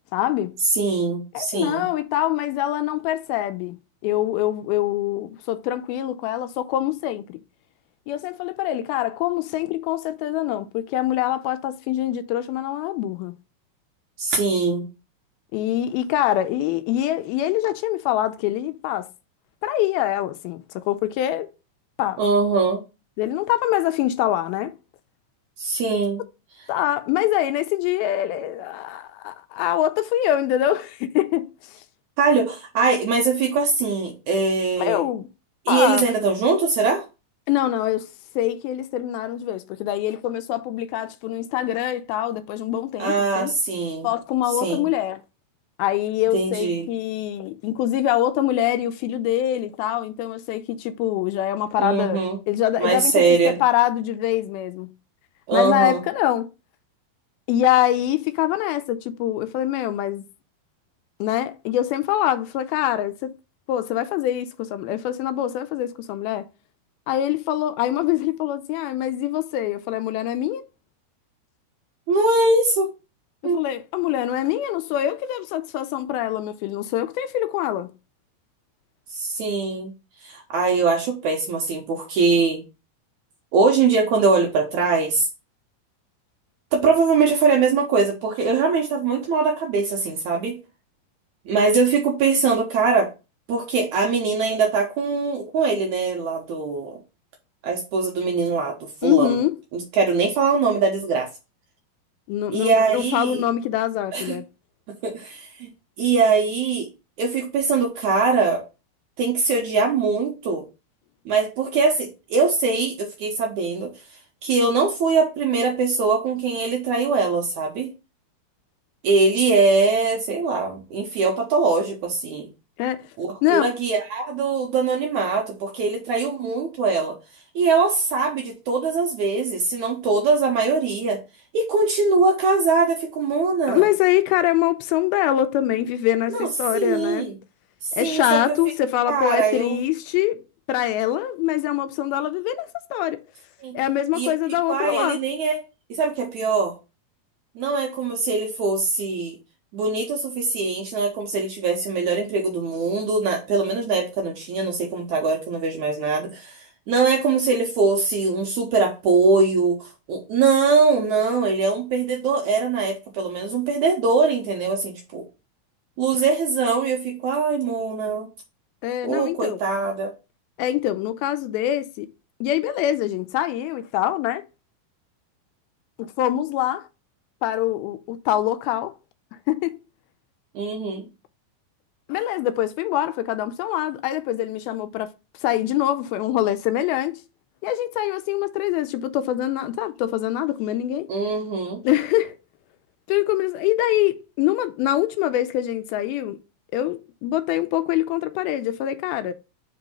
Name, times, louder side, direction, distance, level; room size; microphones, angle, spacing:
voice 1, 0.1-0.6 1.3-3.8 4.0-7.4 8.1-13.3 15.5-19.1 19.6-21.5 22.0-22.2 23.2-24.7 26.7-31.8 34.8-35.3 35.7-36.1 37.5-38.1 38.4-43.5 44.0-45.2 45.8-54.9 55.5-56.5 57.5-60.2 61.2-63.3 63.7-66.5 67.1-70.6 73.4-77.9 99.0-99.6 102.3-104.5 122.8-123.1 123.4-123.7 133.7-137.3 137.9-143.2 143.7-145.2 168.8-169.6 170.6-172.1 172.4-174.4 176.0-176.9 177.4-178.9 179.5-179.8 182.1-185.1 185.4-187.2 187.6-191.1 191.8-192.4 193.1-196.4 196.7-199.3, left 13 dB, 80° left, 2.3 m, -24 dB
voice 2, 0.7-1.8 14.2-14.9 22.2-22.8 25.6-26.2 32.2-35.1 35.7-37.0 43.0-44.1 44.6-44.9 46.3-46.9 51.8-52.4 52.8-53.6 55.5-56.0 72.1-72.9 73.4-73.6 79.1-79.9 80.2-82.6 83.5-85.3 86.7-90.6 91.5-93.1 93.5-97.0 97.6-98.7 99.0-99.4 99.7-101.3 102.5-103.4 104.1-104.4 105.0-105.7 106.0-106.9 107.2-108.6 109.2-110.6 111.3-113.9 114.4-117.9 119.0-122.5 123.2-127.1 127.6-131.2 131.5-133.8 136.3-136.5 136.7-137.3 138.0-138.4 139.1-139.8 143.6-143.8 144.1-144.3 144.7-145.6 145.9-146.7 147.6-149.4 149.7-165.2 166.0-168.3 169.0-170.1 180.6-181.1 191.1-191.8, right 4 dB, 75° right, 1.8 m, -22 dB
5.3 x 3.8 x 5.0 m
omnidirectional pair, 4.5 m